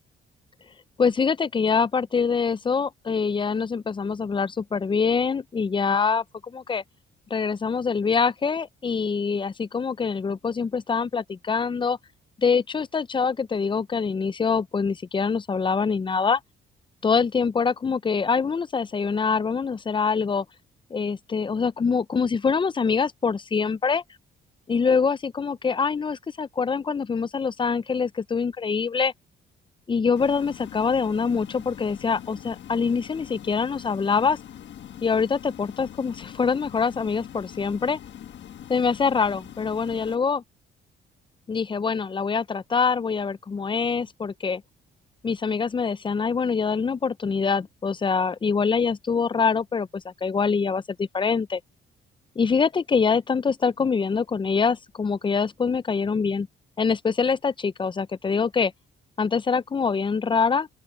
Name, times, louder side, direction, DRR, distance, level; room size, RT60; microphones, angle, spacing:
voice 1, 1.0-6.8 7.3-12.0 12.4-16.4 17.0-20.4 20.9-24.0 24.7-29.1 29.9-34.4 35.0-38.0 38.7-40.4 41.5-44.6 45.2-51.6 52.4-56.5 56.8-58.7 59.2-60.7, left 5 dB, 25° left, 0.5 m, -24 dB
sound 1, 30.2-40.2, left 10 dB, 65° left, 1.4 m, -43 dB
open air
cardioid pair, 90°, 20 cm